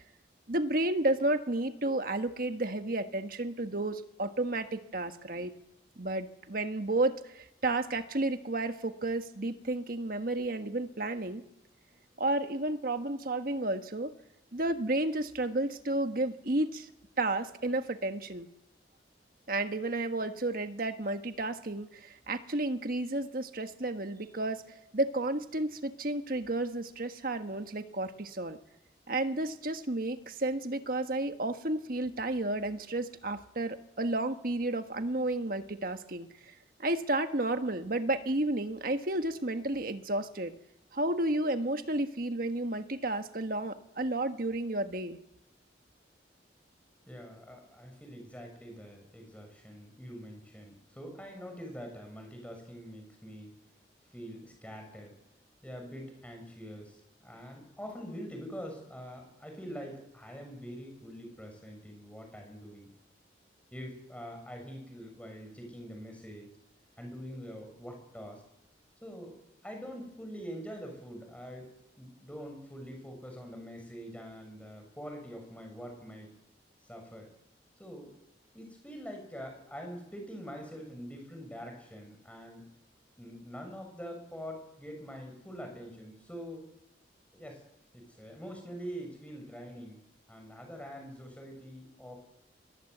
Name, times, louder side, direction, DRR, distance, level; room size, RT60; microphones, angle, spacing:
voice 1, 0.5-5.5 6.0-11.4 12.2-14.1 14.5-16.9 17.2-18.5 19.5-24.6 24.9-28.6 29.1-36.3 36.8-40.5 40.9-45.2, right 2 dB, 50° right, 8 dB, 1.5 m, -32 dB
voice 2, 47.1-53.6 54.1-55.1 55.6-62.9 63.7-66.5 67.0-68.4 69.0-69.4 69.6-71.7 72.0-76.3 76.8-77.3 77.8-78.1 78.5-82.7 83.2-86.6 87.3-87.6 87.9-90.0 90.3-92.2, equal, 10° left, 3 dB, 6.7 m, -44 dB
23.5 x 21.5 x 8.1 m, 0.86 s
head